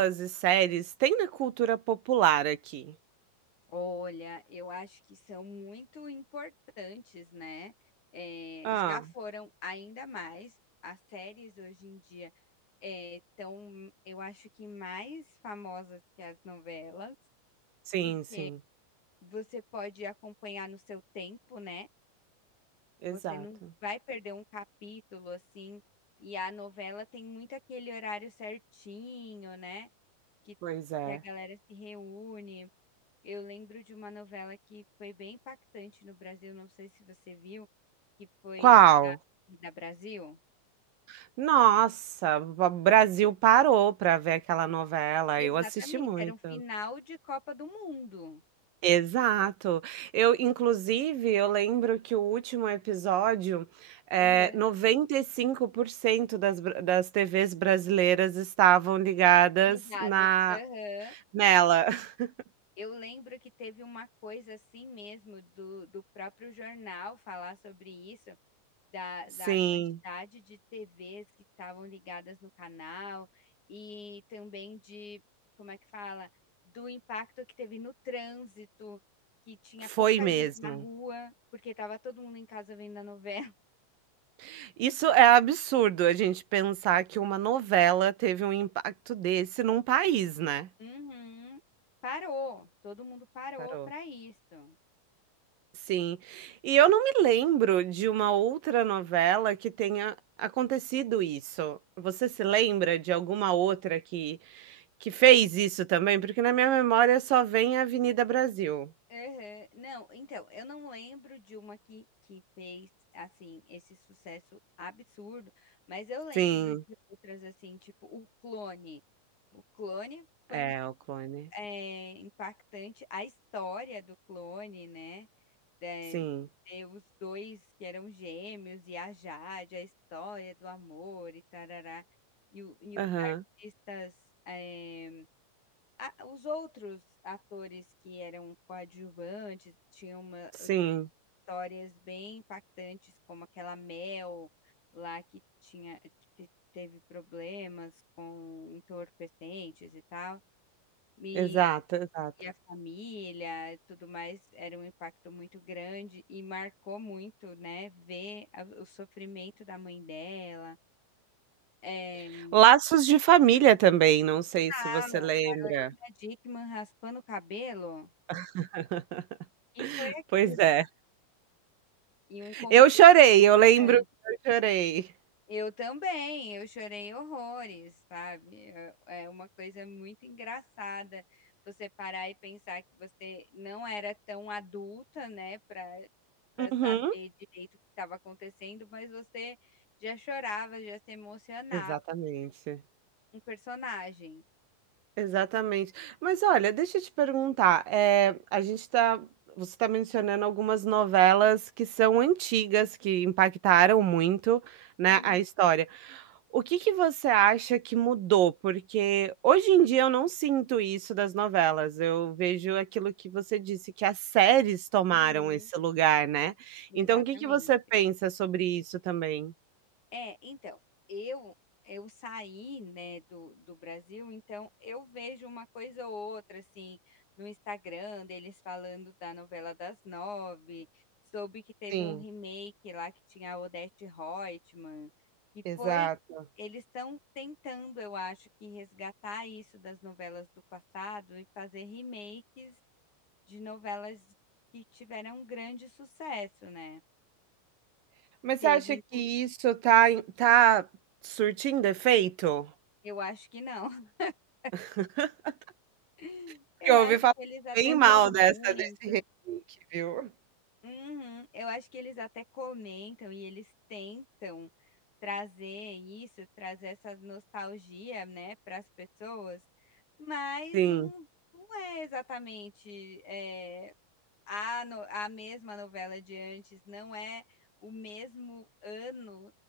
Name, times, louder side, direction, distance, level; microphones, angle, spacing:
voice 1, 0.0-2.9 8.6-9.0 17.9-18.6 23.0-23.5 30.6-31.2 38.6-39.2 41.1-42.0 42.2-45.6 45.9-46.5 48.8-53.7 54.1-60.6 61.3-62.3 69.5-70.0 80.0-80.8 84.4-90.7 93.7-93.9 95.9-104.8 105.0-108.9 116.4-116.8 120.5-121.5 126.1-126.5 133.0-133.4 140.7-141.1 151.3-152.3 162.5-165.9 168.3-169.2 169.8-170.8 172.5-175.1 186.6-187.1 191.7-192.8 195.2-199.3 199.6-204.6 205.0-206.2 206.5-219.5 231.9-232.2 235.7-236.1 248.4-250.9 251.2-252.7 255.0-255.3 256.9-257.3 257.8-259.2 259.5-259.6 259.9-260.3 270.7-271.1, right 11 dB, 80° right, 3.2 m, -25 dB
voice 2, 3.7-7.7 8.1-10.5 10.8-12.3 12.8-17.1 18.0-18.5 19.2-21.9 23.0-25.8 26.2-29.9 30.5-30.6 31.1-32.7 33.2-37.7 38.2-39.2 39.5-40.4 45.4-48.4 54.2-54.6 59.7-61.2 62.8-68.4 68.9-71.3 71.6-73.3 73.7-75.2 75.6-76.3 76.7-79.0 79.5-83.5 90.8-91.6 92.0-94.8 109.1-112.9 113.1-113.8 114.3-114.4 114.8-116.8 117.2-119.0 119.5-120.7 121.5-125.3 125.8-126.3 126.7-132.0 132.5-134.1 134.5-135.3 136.0-140.7 141.5-144.5 144.9-145.2 145.6-146.0 146.4-146.5 146.7-147.9 148.2-150.4 151.2-151.6 152.4-160.8 161.8-162.6 164.7-168.1 169.7-170.6 172.3-172.8 173.6-174.0 175.5-186.1 186.6-187.7 188.0-189.6 190.0-192.0 193.5-194.4 205.1-205.4 215.1-215.7 216.9-217.7 220.1-220.8 221.1-221.5 221.8-230.9 231.3-235.1 235.5-236.1 236.6-242.7 243.5-244.2 244.7-247.0 248.6-249.3 253.0-254.3 254.6-254.7 256.2-259.2 260.8-264.7 265.2-269.6 269.9-271.3 271.5-273.9 274.5-277.4 277.8-279.5, left 4 dB, 60° left, 7.8 m, -42 dB
omnidirectional pair, 3.9 m